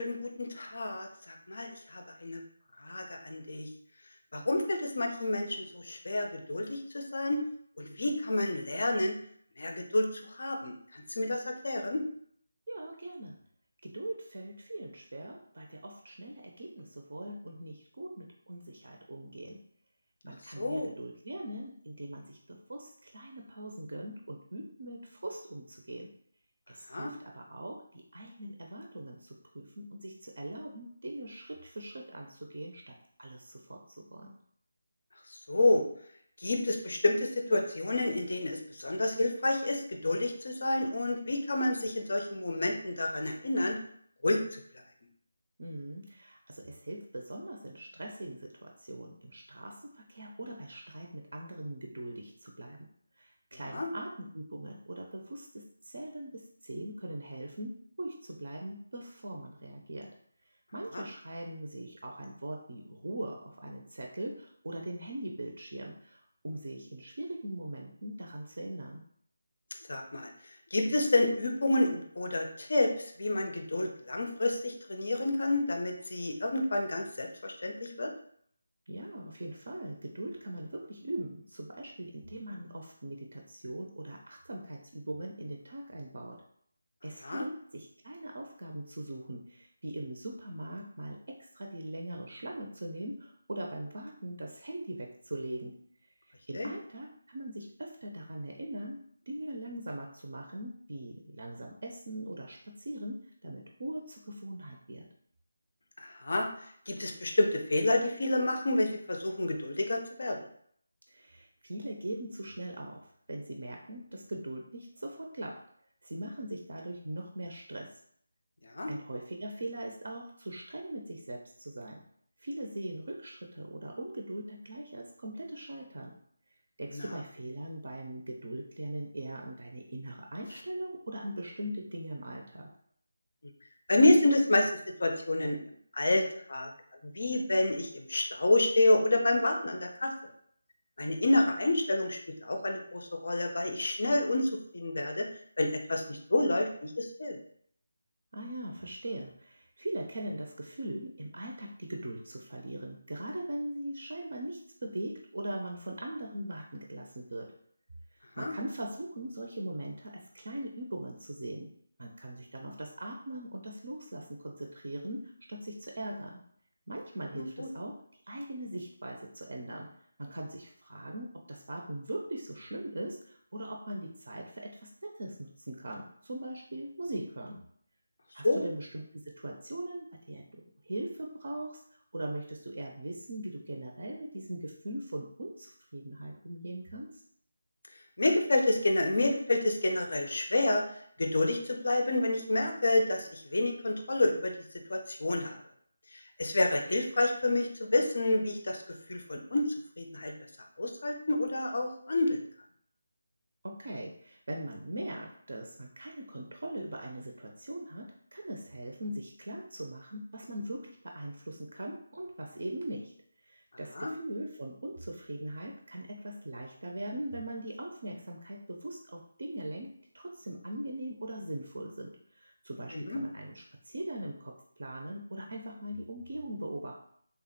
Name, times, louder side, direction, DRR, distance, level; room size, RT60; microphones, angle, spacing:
voice 1, 0.0-2.4 2.8-3.7 4.3-7.4 7.8-9.2 9.6-12.0 20.6-20.9 26.9-27.1 35.5-35.8 36.4-43.8 44.2-44.6 53.7-53.9 60.9-61.0 69.9-70.3 70.7-78.1 87.2-87.4 96.5-96.7 106.0-106.5 106.9-110.4 118.6-118.9 126.9-127.0 133.9-134.7 135.0-135.6 135.9-136.7 137.0-140.1 141.0-145.3 145.6-147.4 158.4-158.6 167.6-167.7 178.4-178.7 188.2-190.8 191.2-194.5 194.9-195.6 196.4-198.8 199.1-199.6 200.0-200.3 200.8-202.4 214.0-214.1 222.9-223.2, left 2 dB, 50° left, 3 dB, 0.5 m, -29 dB
voice 2, 12.7-13.3 13.8-19.6 20.2-26.1 26.7-34.4 45.6-52.9 53.2-60.1 60.7-66.2 66.4-69.0 78.9-86.4 87.0-95.7 96.5-99.0 99.3-105.1 111.1-113.0 113.3-115.5 116.0-118.0 118.9-122.0 122.4-126.1 126.8-132.7 148.3-157.5 158.4-161.7 162.0-166.4 166.9-168.0 168.3-169.9 170.2-177.6 178.3-187.1 203.6-213.1 213.5-219.9 220.1-226.9, right 1 dB, 50° right, 1 dB, 0.4 m, -40 dB
3.4 x 2.0 x 3.0 m, 0.64 s
figure-of-eight pair, 155°, 0 cm